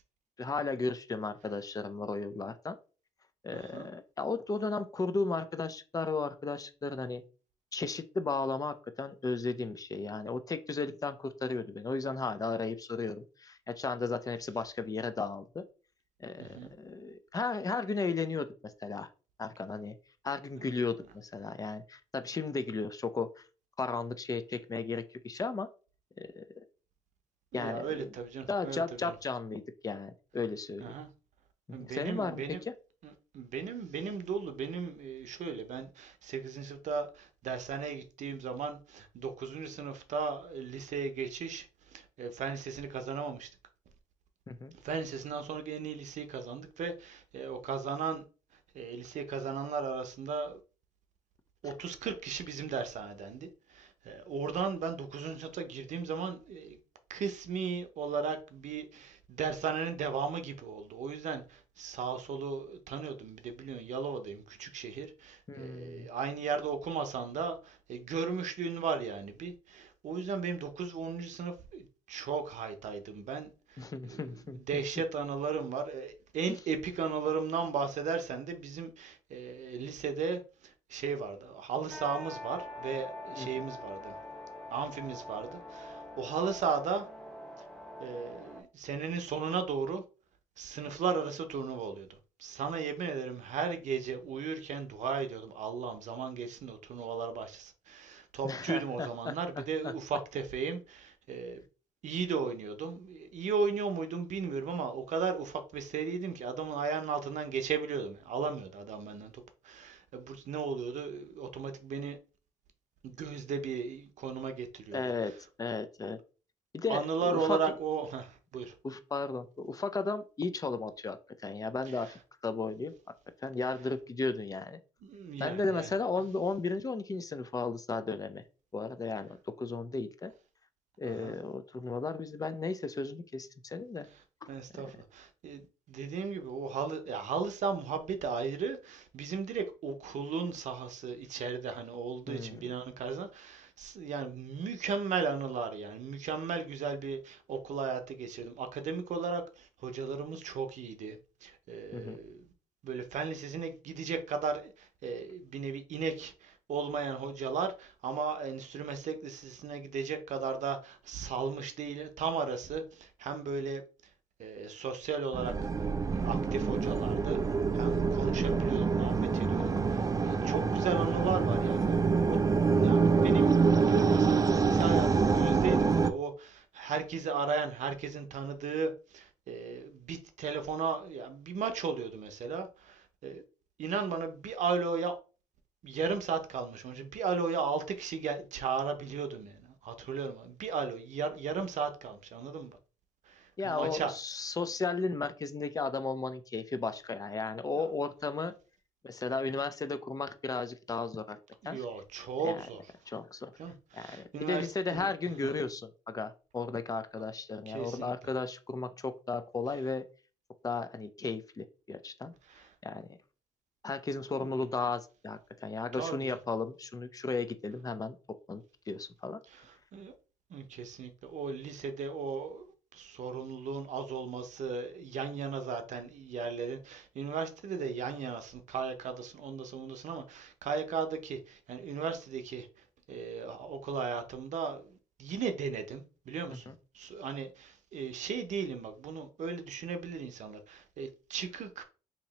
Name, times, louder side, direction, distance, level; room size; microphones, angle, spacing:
voice 1, 0.4-2.8 3.4-7.2 7.7-15.6 16.2-19.1 19.4-20.0 20.2-23.5 23.8-25.7 26.2-26.6 27.5-28.1 28.5-30.9 31.7-32.7 44.5-44.7 51.6-51.7 65.5-66.1 73.8-74.6 83.4-83.6 98.4-99.9 114.9-115.3 115.6-116.2 116.7-117.6 118.8-122.9 123.4-124.8 125.4-128.4 128.7-130.3 131.0-134.1 134.4-134.5 134.8-134.9 142.3-142.7 151.9-152.2 169.6-169.9 193.6-198.5 199.0-201.4 201.6-201.8 202.4-202.6 203.1-203.5 204.0-210.0 210.6-212.3 212.8-213.1 213.8-218.2 218.5-219.4 236.5-236.7, left 4 dB, 30° left, 0.5 m, -35 dB
voice 2, 3.5-3.9 16.4-16.7 20.5-20.7 27.5-29.1 30.8-31.1 31.7-32.6 33.0-41.7 41.9-43.5 44.8-48.2 48.7-50.6 51.6-56.8 57.1-84.1 84.7-87.1 88.0-90.0 90.6-92.1 92.4-101.6 102.0-112.2 113.0-115.0 116.9-118.7 121.9-122.0 125.0-125.9 131.0-131.4 134.5-152.4 152.8-163.8 164.4-165.5 166.1-167.4 167.7-172.4 172.8-183.4 183.8-185.2 185.8-192.8 193.3-194.1 197.7-197.9 201.6-202.9 203.6-205.1 205.4-205.5 207.7-208.1 212.5-212.7 214.4-214.5 216.0-216.2 219.5-220.1 220.5-222.6 222.9-232.7 233.1-241.8, right 5 dB, 75° right, 0.6 m, -36 dB
sound 1, 81.9-88.6, left 1 dB, 5° left, 1.1 m, -44 dB
sound 2, 165.3-176.1, right 5 dB, 30° right, 0.4 m, -26 dB
2.9 x 2.8 x 4.0 m
cardioid pair, 80°, 13 cm